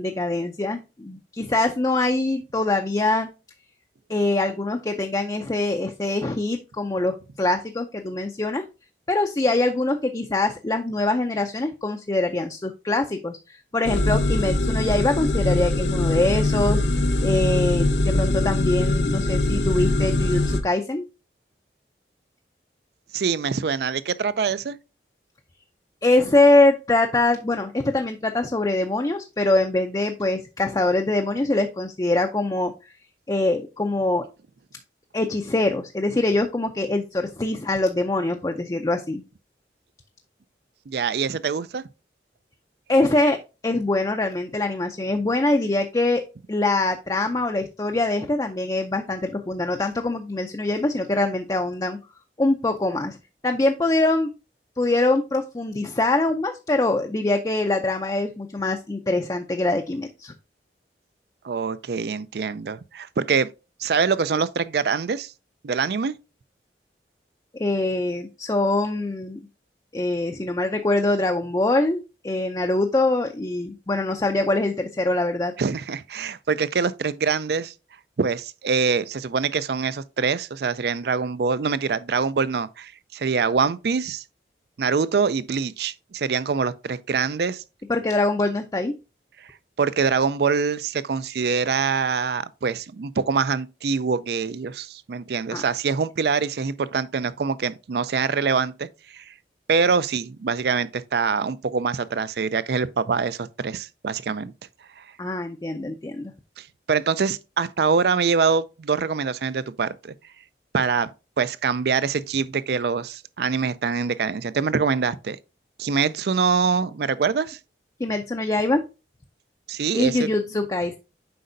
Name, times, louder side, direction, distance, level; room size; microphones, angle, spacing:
voice 1, 0.0-3.3 4.1-8.6 9.1-16.8 17.2-21.0 26.0-32.7 33.3-34.2 35.1-39.2 42.9-43.4 43.6-46.2 46.5-52.0 52.4-53.2 53.4-54.3 54.8-60.3 67.6-69.4 69.9-75.5 87.9-88.9 95.5-95.6 105.2-106.3 118.0-118.8 119.9-121.0, left 2 dB, 20° left, 0.4 m, -23 dB
sound 1, 13.9-20.6, left 2 dB, 75° left, 1.0 m, -22 dB
voice 2, 23.1-24.8 40.9-41.8 61.4-63.5 63.8-65.3 65.6-66.1 75.6-77.7 78.2-84.2 84.8-87.6 89.8-98.9 99.1-99.2 99.7-104.5 106.6-110.1 110.7-111.1 111.4-115.4 115.8-117.6 119.7-120.3, right 5 dB, 60° right, 0.4 m, -24 dB
7.8 x 5.2 x 2.6 m
head